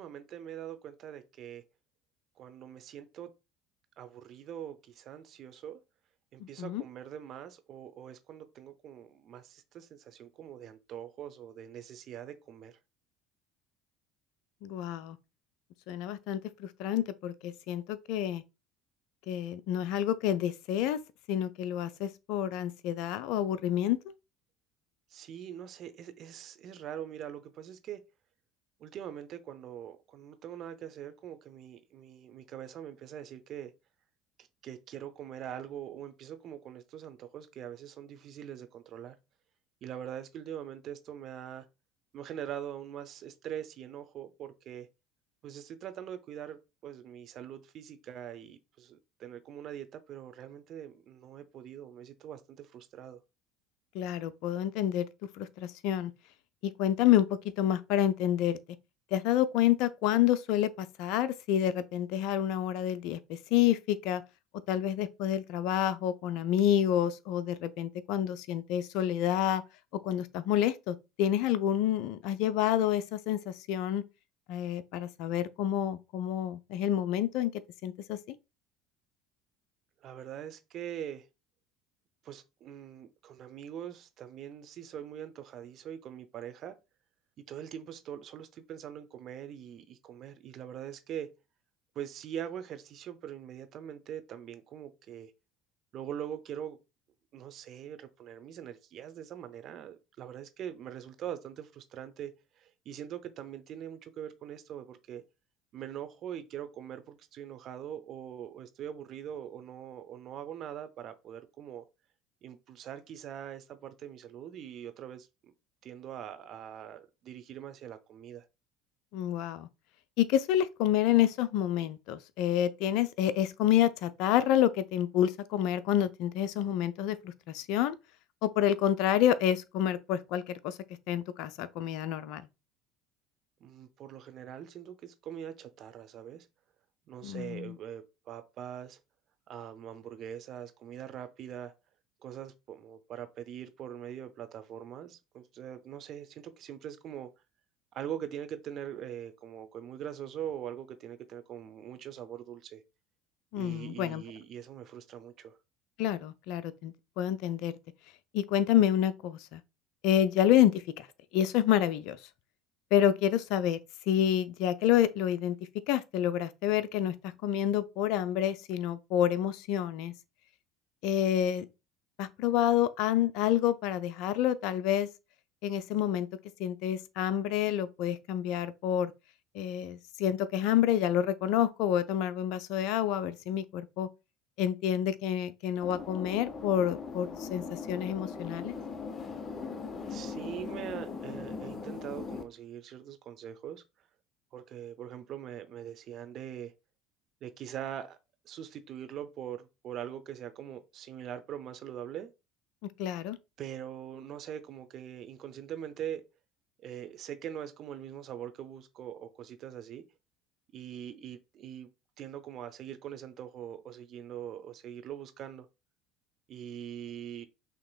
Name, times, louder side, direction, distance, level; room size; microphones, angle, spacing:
voice 1, 0.0-1.6 2.4-3.3 4.0-5.8 6.3-12.8 25.1-28.0 28.8-33.7 34.6-39.2 39.8-41.6 42.1-44.9 45.4-53.2 80.0-81.3 82.2-86.7 87.5-91.3 92.0-95.3 95.9-96.8 97.3-102.3 102.6-105.2 105.7-111.8 112.4-115.5 115.8-118.4 133.6-136.5 137.1-139.0 139.5-141.7 142.2-147.3 147.9-152.8 153.6-155.6 190.1-193.8 194.5-196.7 197.4-198.2 198.4-202.3 203.6-206.2 206.8-210.0 210.7-211.9 212.2-215.7 216.5-217.5, right 10 dB, 50° right, 0.6 m, -43 dB
voice 2, 6.4-6.8 14.6-15.2 15.9-18.4 19.3-21.0 21.3-24.0 53.9-55.1 55.4-56.1 56.8-57.3 57.6-58.6 59.1-64.2 64.7-69.6 70.0-74.0 74.5-77.5 77.8-78.2 119.1-119.7 120.2-128.0 128.4-130.8 131.1-132.5 137.2-137.7 153.5-154.2 156.0-157.7 158.3-159.6 160.0-161.1 161.3-162.2 162.9-163.8 164.1-165.6 165.9-170.1 171.0-171.7 172.2-175.1 175.6-176.3 176.6-179.1 179.5-184.1 184.6-188.8 203.0-203.4, left 11 dB, 60° left, 0.4 m, -28 dB
sound 1, 185.8-192.4, left 5 dB, 30° left, 0.7 m, -40 dB
5.9 x 2.8 x 2.3 m
figure-of-eight pair, 65°, 0 cm